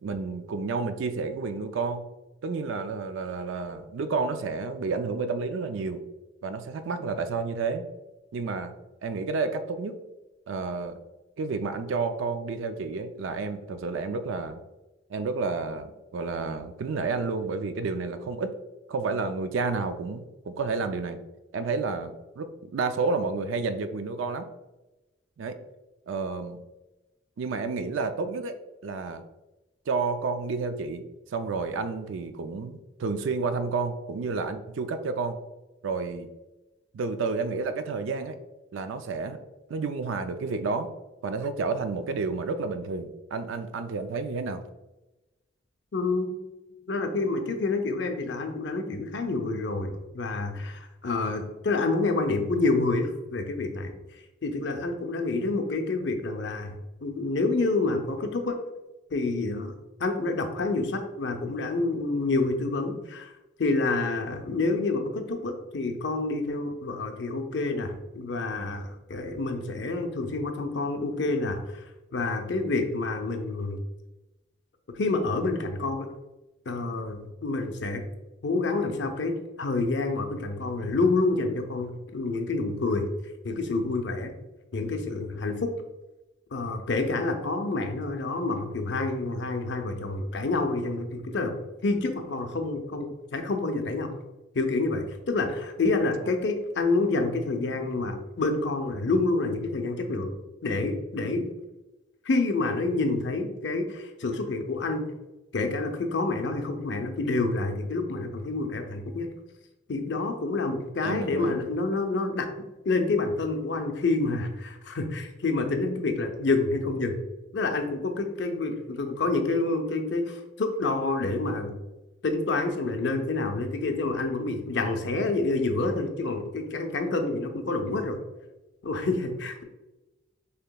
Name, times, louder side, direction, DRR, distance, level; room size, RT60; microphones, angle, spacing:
voice 1, 0.0-2.1 2.4-6.0 6.4-7.9 8.3-8.7 9.0-10.0 10.5-11.0 11.4-14.6 15.1-18.5 18.9-21.2 21.5-22.5 22.7-24.5 25.4-25.6 26.1-26.6 27.4-28.6 28.8-29.2 29.9-31.0 31.3-35.4 35.8-36.3 36.9-38.4 38.7-39.4 39.7-40.9 41.2-44.6 95.8-95.9 96.2-96.3 111.0-111.6, right 4 dB, 85° right, 9 dB, 0.4 m, -30 dB
voice 2, 45.9-46.4 46.9-53.9 54.4-58.6 59.1-59.7 60.0-63.3 63.6-71.9 72.1-73.8 74.9-76.1 76.7-78.0 78.4-83.1 83.4-84.3 84.7-85.7 86.5-91.6 91.8-94.1 94.5-100.3 100.6-101.5 102.2-105.1 105.5-109.3 109.9-117.2 117.5-121.8 122.2-128.2 128.8-129.6, left 3 dB, 65° left, 6 dB, 0.6 m, -28 dB
6.5 x 2.9 x 2.2 m, 1.0 s
head